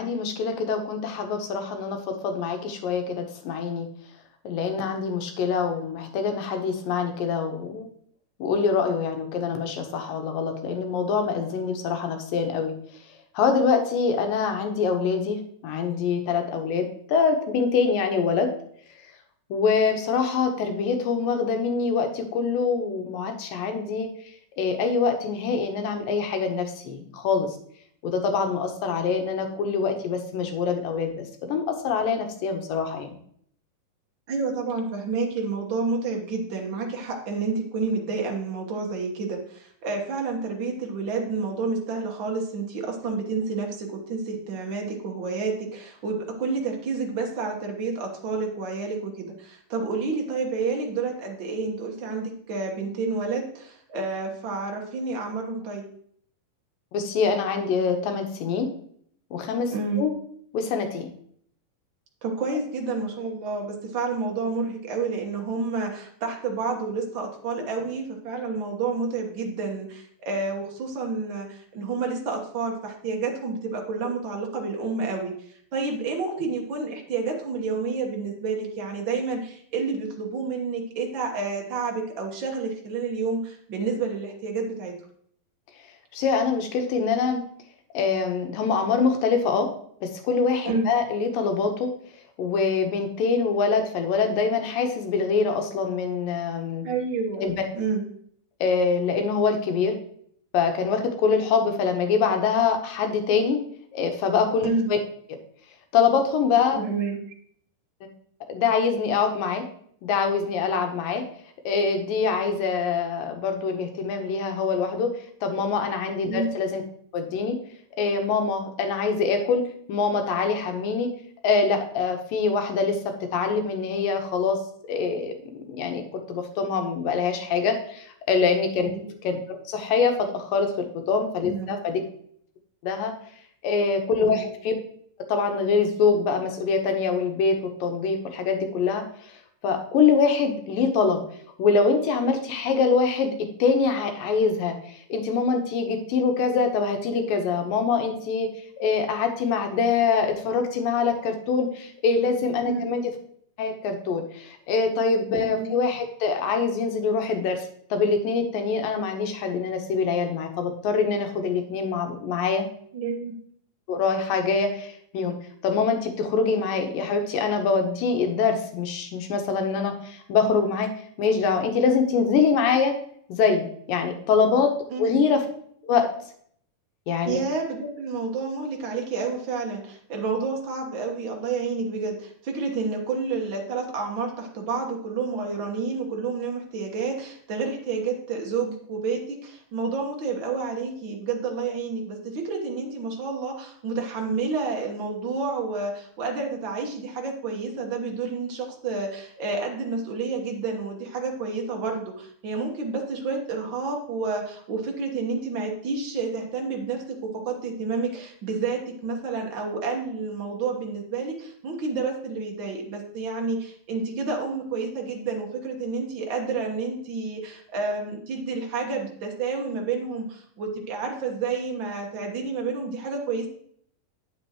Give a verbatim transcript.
عندي مشكلة كده وكنت حابة بصراحة إن أنا أفضفض معاكِ شوية كده تسمعيني، لإن عندي مشكلة ومحتاجة إن حد يسمعني كده و ويقول لي رأيه يعني وكده أنا ماشية صح والّا غلط، لإن الموضوع مأزّمني بصراحة نفسيًا أوي. هو دلوقتي أنا عندي أولادي، عندي ثلاث أولاد، بنتين يعني وولد. وبصراحة تربيتهم واخدة منّي وقتي كلّه، وما عادش عندي آآ أي وقت نهائي إن أنا أعمل أي حاجة لنفسي خالص، وده طبعًا مأثّر عليَّ إن أنا كل وقتي بس مشغولة بالأولاد بس، فده مأثّر عليَّ نفسيًا بصراحة يعني. أيوه طبعًا فاهماكِ، الموضوع مُتعب جدًا، معاكِ حق إن أنتِ تكوني متضايقة من موضوع زي كده. آآ فعلًا تربية الولاد الموضوع مش سهل خالص، أنتِ أصلًا بتنسي نَفْسِك وبتنسي اهتماماتِك وهواياتِك، وبيبقى كل تركيزِك بس على تربية أطفالِك وعيالِك وكده. طَب قولي لي طيب عيالِك دُولة قد إيه؟ أنتِ قُلتِ عندِك آه، بنتين ولد، آآ فعرّفيني أعمارهم طيب. بُصّي أنا عندي ثمان سنين و5 إمم. سنين وسنتين. طب كويس جدًا ما شاء الله، بس فعلًا الموضوع مُرهق أوي لإن هُم تحت بعض ولسه أطفال أوي، ففعلًا الموضوع مُتعب جدًا، آآ وخصوصًا إن هُم لسه أطفال، فاحتياجاتهم بتبقى كلّها متعلقة بالأم أوي. طيب إيه ممكن يكون احتياجاتهم اليومية بالنسبة لِك؟ يعني دايمًا إيه اللي بيطلبوه منِّك؟ إيه تع آآ تعبِك أو شغلِك خلال اليوم بالنسبة للاحتياجات بتاعتهم؟ بُصّي أنا مشكلتي إن أنا آمم، هم أعمار مختلفة آه، بس كل واحد إمم. بقى ليه طلباته، وبنتين وولد، فالولد دايمًا حاسس بالغيرة أصلًا من آمم، من أيوه. البنات إمم. آآ، لإنه هو الكبير، فكان واخد كل الحُب، فلمّا جه بعدها حد تاني آآ، فبقى كل إمم. شوية كبير. طلباتهم بقى فاهماكِ. ده عايزني أقعد معاه، ده عاوزني ألعب معاه، آآ دي عايزة برضه الاهتمام ليها هو لوحده، طب ماما أنا عندي إمم. درس لازم توديني، آآ ماما أنا عايزة آكل، ماما تعالي حمّيني، آآ لأ آه، في واحدة لسه بتتعلم إن هي خلاص آآ يعني كنت بافطمها ما بقالهاش حاجة، آه، لإن كان أيوه. كانت ظروف صحية فاتأخرت في الفطام إمم. فلسه، فدي لوحدها، آآ كل إمم. واحد فيهم طبعًا غير الزوج بقى مسؤولية تانية والبيت والتنضيف والحاجات دي كلّها، فكل واحد ليه طلب، ولو أنتِ عملتِ حاجة لواحد التاني ع عايزها، أنتِ ماما أنتِ جبتِ له كذا، طب هاتي لي كذا، ماما أنتِ آآ قعدتِ مع ده اتفرّجتِ معاه على الكرتون، آآ لازم أنا إمم. كمان تتفرّجي معايا الكرتون، آآ طيب آه، في فاهماكِ. واحد عايز ينزل يروح الدرس، طب الاتنين التانيين أنا ما عنديش حد إن أنا أسيب العيال معاه، فباضطر إن أنا آخد الاتنين مع معايا أيوه. ورايحة جاية بيهم، طب ماما أنتِ بتخرجي معاه، يا حبيبتي أنا باودّيه الدرس مش مش مثلًا إن أنا باخرج معاه، ما ليش دعوة، أنتِ لازم تنزلي معايا زيي، يعني طلبات إمم. وغيرة في نفس الوقت، يعني ياه! بجد الموضوع مُهلِك عليكِ أوي فعلًا، الموضوع صعب أوي، الله يعينِك بجد، فكرة إن كل الثلاث أعمار تحت بعض وكلّهم غيرانين وكلّهم ليهم احتياجات، ده غير احتياجات زوجِك وبيتِك، الموضوع مُتعب أوي عليكِ، بجد الله يعينِك، بس فكرة إن أنتِ ما شاء الله متحمّلة الموضوع و وقادرة تتعايشي دي حاجة كويسة، ده بيدُل إن أنتِ شخص آآ قد المسؤولية جدًا ودي حاجة كويسة برضه، هي ممكن بس شوية إرهاق و وفكرة إن أنتِ ما عدتيش تهتمي بنفسِك وفقدتِ اهتمامِك بذاتِك مثلًا أو قَل الموضوع بالنسبة لِك، ممكن ده بس اللي بيضايق، بس يعني أنتِ كده أم كويسة جدًا، وفكرة إن أنتِ قادرة إن أنتِ آمم، تدّي الحاجة بالتساوي ما بينهم، وتبقي عارفة إزاي ما تعدلي ما بينهم، دي حاجة كويسة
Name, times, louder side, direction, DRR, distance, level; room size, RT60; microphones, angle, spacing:
voice 1, 0.0-3.9 4.4-7.9 8.4-12.7 13.3-15.4 15.6-18.5 19.5-24.1 24.6-27.5 28.0-33.1 56.9-58.7 59.3-60.1 60.5-61.1 67.6-67.7 86.1-87.4 87.9-89.7 90.0-91.9 92.4-96.9 97.4-97.6 98.6-99.9 100.5-103.6 103.9-105.0 105.9-106.8 108.5-109.6 110.0-111.2 111.7-115.1 115.4-116.8 117.1-117.6 118.0-119.6 119.9-121.1 121.4-124.6 124.9-128.9 129.2-129.4 129.7-132.0 132.8-133.1 133.6-134.7 135.3-139.0 139.6-141.2 141.6-148.5 148.8-153.0 153.6-157.6 157.9-162.6 163.9-165.4 165.6-170.9 171.2-173.0 173.3-175.4 175.8-176.1 177.1-177.4, left 5 dB, 85° left, 5 dB, 2.6 m, -24 dB
voice 2, 34.3-55.9 59.7-60.0 62.2-75.3 75.7-84.9 90.6-90.9 96.8-98.1 104.6-104.9 106.7-107.2 116.2-116.5 128.8-129.1 131.4-131.8 134.2-134.5 152.6-153.1 155.4-155.7 162.9-163.3 174.9-175.2 177.2-223.5, right 4 dB, 70° right, 1 dB, 1.1 m, -29 dB
8.7 x 7.7 x 2.9 m, 0.63 s
omnidirectional pair, 4.0 m